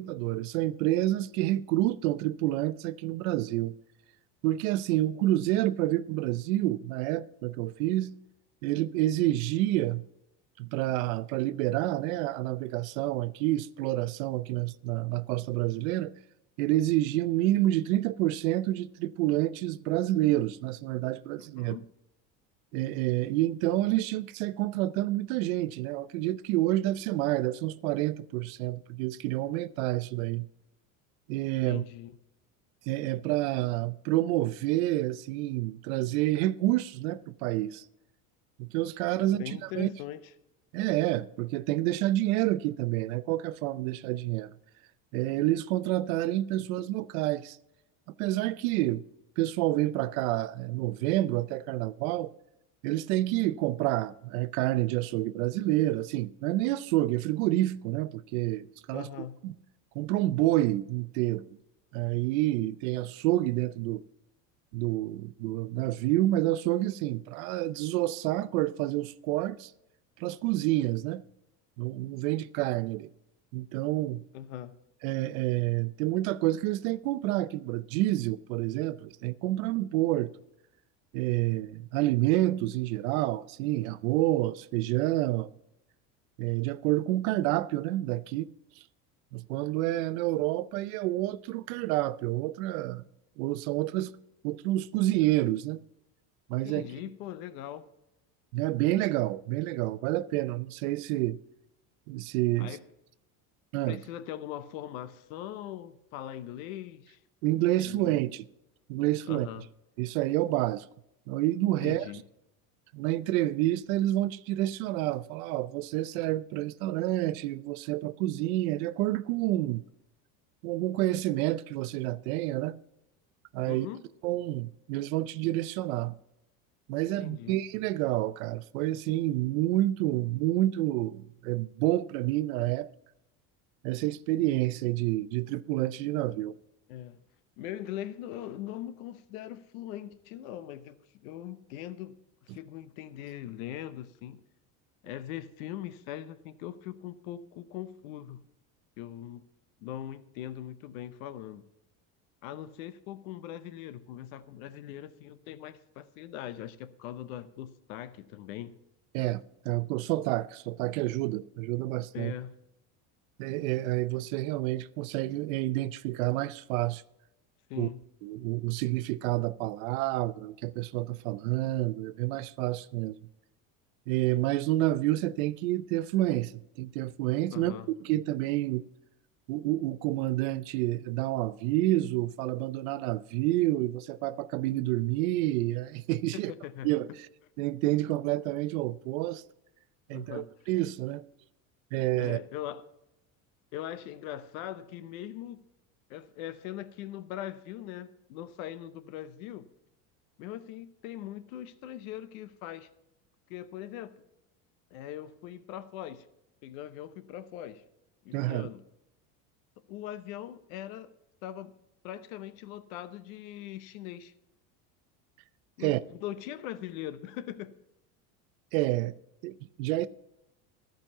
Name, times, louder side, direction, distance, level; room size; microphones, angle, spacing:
voice 1, 0.0-3.7 4.4-8.2 8.6-10.0 10.6-16.1 16.6-21.8 22.7-30.5 31.3-31.8 32.9-37.8 38.6-39.9 40.7-44.5 45.1-47.6 48.2-49.0 49.4-52.3 52.8-59.1 59.4-59.6 59.9-61.5 61.9-64.0 64.7-69.7 70.2-71.2 71.8-73.1 73.5-74.2 75.0-80.3 81.1-85.5 86.4-88.5 89.3-93.0 93.4-94.2 94.4-95.8 96.5-96.8 98.5-101.4 102.1-102.8 103.7-104.0 107.4-108.4 108.9-109.5 110.0-110.9 111.3-112.1 112.9-119.8 120.6-122.8 123.5-123.9 124.2-126.2 126.9-132.9 133.8-136.6 142.5-142.6 159.1-162.3 163.4-167.0 167.8-167.9 168.2-173.2 174.1-178.8 179.5-186.5 186.8-187.1 187.6-189.4 190.1-191.2 191.9-192.4 208.3-208.7 215.8-216.0 218.7-219.1 219.4-220.1, right 16 dB, 80° right, 0.6 m, -28 dB
voice 2, 31.6-32.1 39.2-40.2 58.9-59.4 74.3-74.8 96.6-97.9 102.6-102.8 103.9-107.2 107.8-108.2 109.3-109.7 111.8-112.2 123.7-124.0 127.2-127.5 136.9-137.2 137.6-142.2 142.5-144.4 145.0-148.4 149.0-149.4 149.8-151.6 152.4-158.8 162.1-162.6 167.7-168.0 177.5-177.9 186.3-186.9 190.1-190.5 192.2-192.8 193.7-195.6 196.1-199.7 200.4-202.9 203.5-204.2 204.9-206.3 206.6-207.8 208.2-208.8 209.9-211.1 211.4-211.7 212.0-214.3 215.8-217.7, left 12 dB, 80° left, 0.9 m, -41 dB
13.5 x 5.2 x 7.1 m
cardioid pair, 150°, 41 cm